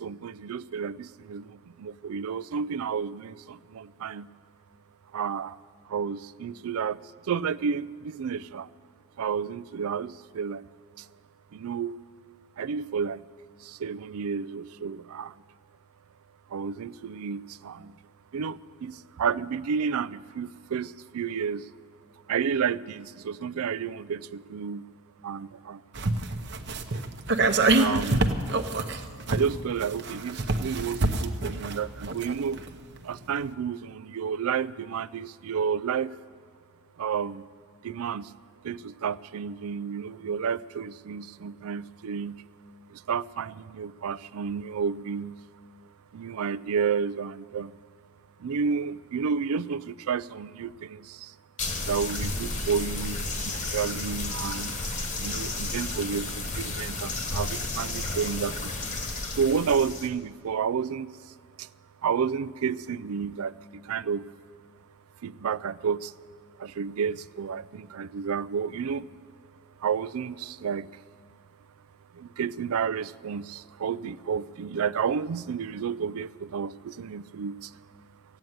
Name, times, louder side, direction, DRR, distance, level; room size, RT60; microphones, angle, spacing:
voice 1, 0.0-1.4 1.8-4.3 5.1-5.6 5.9-7.0 7.3-8.7 9.2-10.6 11.5-12.0 12.6-13.2 13.8-15.3 16.5-17.8 18.3-21.6 22.3-24.8 25.2-25.8 27.7-28.2 29.3-32.6 33.0-36.1 37.0-37.4 37.8-38.2 38.6-42.4 43.1-45.3 46.1-47.7 48.4-51.0 51.9-53.2 53.4-54.7 55.2-58.7 59.4-61.1 62.0-63.5 63.9-64.2 65.2-66.1 66.6-69.1 69.8-70.9 72.2-77.5, right 6 dB, 70° right, 19 dB, 0.4 m, -31 dB
sound 1, 25.9-32.7 33.0-33.1, right 2 dB, 50° right, 0.9 m, -26 dB
sound 2, 51.6-60.1, left 2 dB, 35° left, 1.4 m, -32 dB
15.0 x 9.2 x 9.3 m, 2.2 s
head